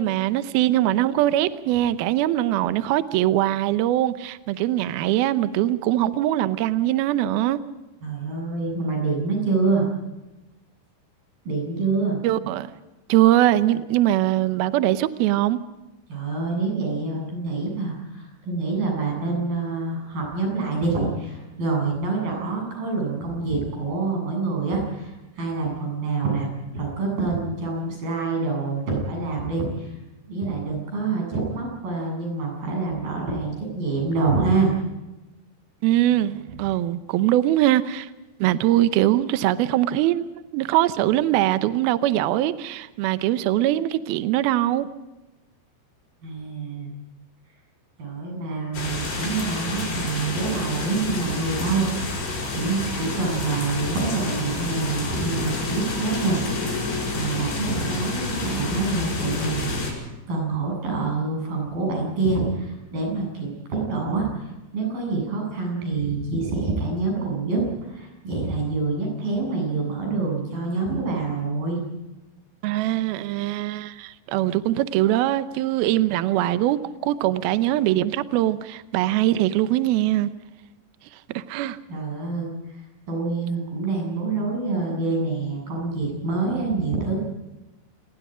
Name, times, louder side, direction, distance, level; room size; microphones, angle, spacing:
voice 1, 0.0-7.6 12.2-12.7 13.1-15.6 35.8-38.1 38.4-40.3 40.5-44.9 72.6-80.3 81.3-81.8, right 14 dB, 80° right, 2.2 m, -22 dB
voice 2, 8.0-9.9 11.5-12.2 16.1-26.5 26.7-30.0 30.3-34.7 46.2-46.9 48.0-71.8 81.9-82.5 83.1-87.2, right 3 dB, 50° right, 9.3 m, -26 dB
sound 1, 48.7-59.9, left 2 dB, 65° left, 8.8 m, -29 dB
28.5 x 20.5 x 5.0 m
omnidirectional pair, 5.4 m